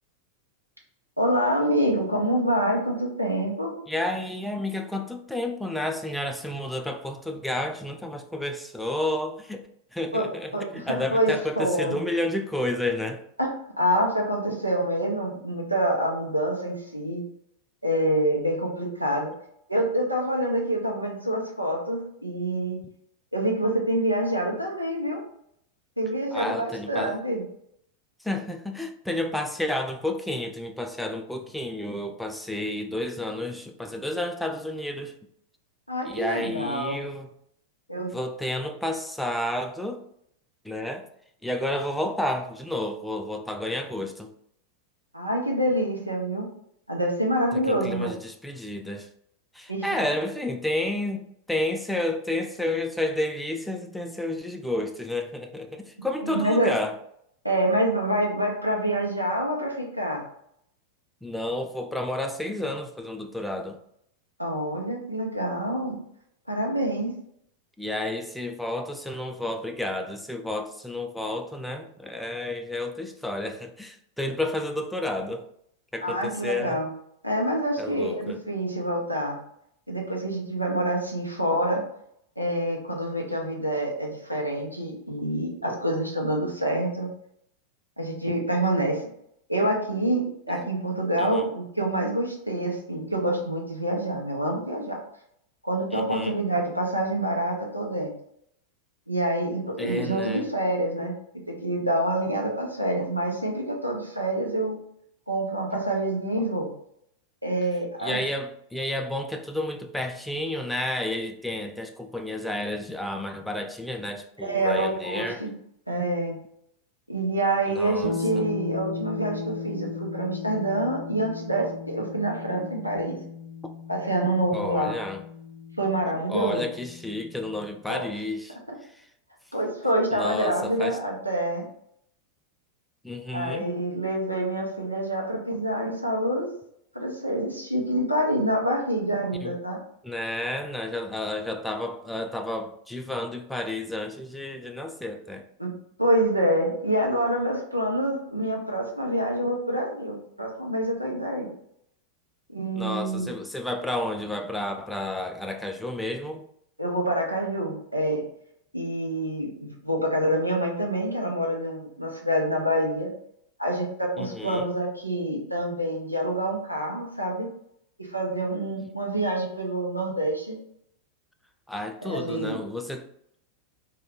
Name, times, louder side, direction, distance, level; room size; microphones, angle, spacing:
voice 1, 1.2-3.7 10.1-10.2 10.5-10.9 11.1-12.0 13.4-13.5 13.8-17.2 17.8-19.3 19.7-22.8 23.3-25.2 26.0-27.4 35.9-37.0 37.9-38.1 45.1-46.4 46.9-48.1 49.7-49.8 56.2-56.7 57.4-60.2 64.4-66.0 66.5-67.1 76.0-76.9 77.2-79.4 79.9-81.8 82.4-87.1 88.0-89.0 89.5-95.0 95.6-98.1 99.1-101.1 101.5-104.8 105.3-106.7 107.4-108.2 114.4-115.5 115.9-116.4 117.1-123.2 123.9-125.0 125.8-126.6 127.9-128.0 129.5-131.6 133.3-136.5 136.9-139.8 145.6-145.7 146.0-151.5 152.5-153.3 156.8-158.2 158.7-163.1 163.6-167.5 168.0-170.6 172.0-172.6, right 1 dB, 90° right, 0.7 m, -26 dB
voice 2, 3.9-13.2 26.3-27.2 28.2-35.1 36.0-37.3 38.1-40.0 40.6-41.1 41.4-44.3 47.5-49.1 49.5-56.9 61.2-63.8 67.8-75.4 75.9-76.8 77.8-78.4 90.5-90.7 91.2-91.4 95.9-96.3 99.8-100.5 108.0-115.4 117.7-118.5 124.5-125.2 126.3-128.6 128.8-129.1 130.1-131.0 133.0-133.7 139.4-139.5 140.0-145.4 152.8-156.4 164.2-164.7 171.7-173.1, left 1 dB, 5° left, 0.3 m, -31 dB
sound 1, 118.0-127.8, left 5 dB, 65° left, 0.7 m, -37 dB
2.8 x 2.2 x 3.3 m
figure-of-eight pair, 90°, 0 cm